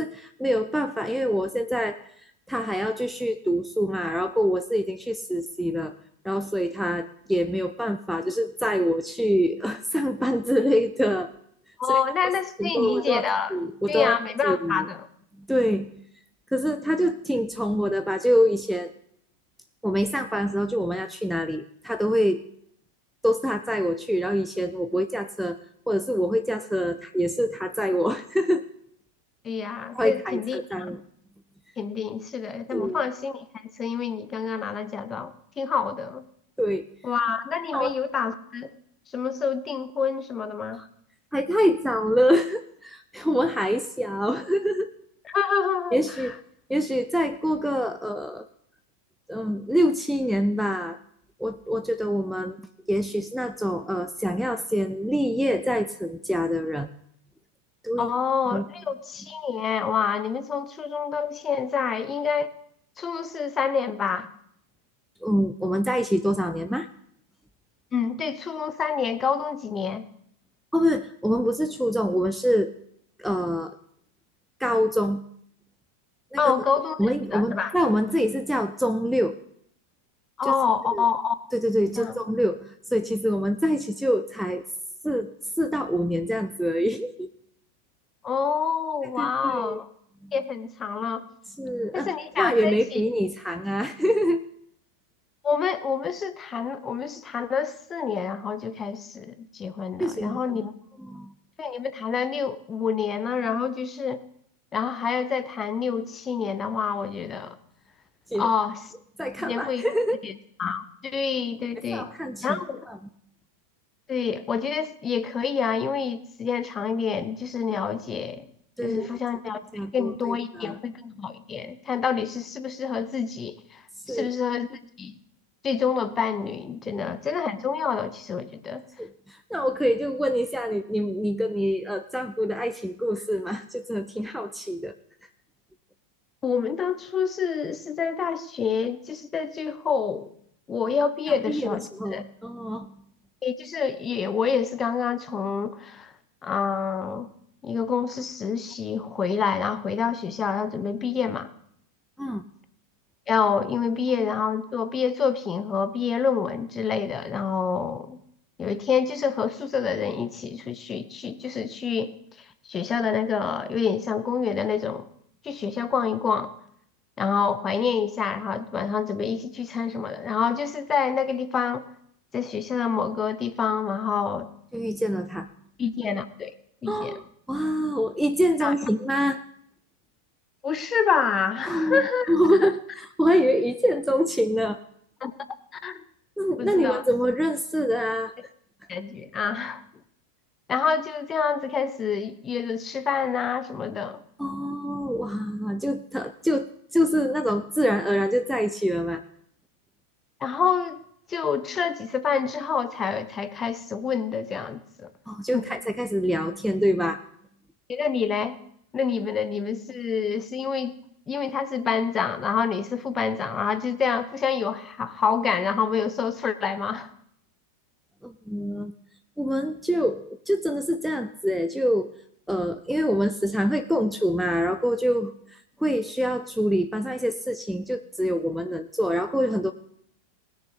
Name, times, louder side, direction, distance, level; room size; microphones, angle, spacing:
voice 1, 0.0-2.0 2.5-5.9 6.2-11.3 11.9-12.0 12.6-14.2 14.4-14.9 15.5-15.9 16.5-18.9 19.8-22.4 23.2-25.6 25.9-28.7 29.9-31.0 32.7-33.0 36.6-36.8 37.7-37.9 40.7-40.9 41.3-44.9 45.9-46.3 46.7-48.5 49.3-51.0 51.4-52.6 52.9-56.9 57.8-58.1 58.5-58.6 65.2-66.9 70.7-72.7 73.2-73.7 74.6-75.2 76.3-76.4 77.0-79.4 80.4-80.5 80.9-81.0 81.5-84.6 85.0-85.3 85.6-87.3 89.2-89.8 90.2-90.3 91.6-94.4 100.0-100.6 101.0-101.3 108.3-108.5 109.2-110.2 111.9-112.6 112.9-113.0 118.8-119.2 119.7-120.8 124.1-124.3 126.9-127.0 129.0-135.0 141.5-142.9 152.2-152.4 174.7-175.5 176.9-179.4 181.6-184.8 186.4-188.3 194.4-199.2 205.3-207.2 218.2-218.9 219.4-222.1 222.5-229.7, equal, ahead, 0.5 m, -25 dB
voice 2, 11.8-13.5 13.9-15.0 29.4-30.6 30.9-31.0 31.8-33.5 33.8-36.3 37.0-38.7 39.1-40.8 45.3-46.3 58.0-62.5 63.0-64.3 67.9-70.0 76.4-77.0 77.3-77.7 80.4-81.4 82.0-82.1 88.2-89.9 90.3-91.3 91.9-93.0 95.4-100.7 101.6-104.2 104.7-107.6 108.4-108.8 109.4-109.9 110.2-110.3 110.6-112.1 112.4-112.9 114.1-118.5 118.8-119.6 119.9-123.8 124.1-125.1 125.6-128.8 136.4-140.3 140.7-142.2 143.4-146.1 146.4-147.3 147.6-151.5 153.3-158.2 158.6-162.1 162.7-165.0 165.4-166.5 167.2-171.9 172.3-174.5 175.8-176.5 176.8-177.2 178.6-178.7 180.6-182.3 182.6-182.7 185.2-185.3 185.7-186.0 186.6-187.0 188.9-189.8 190.7-194.2 200.4-201.0 201.3-205.1 205.5-205.6 207.9-208.6 208.9-211.0 211.3-217.1, left 6 dB, 20° left, 0.8 m, -27 dB
19.5 x 6.6 x 5.0 m
figure-of-eight pair, 90°, 0 cm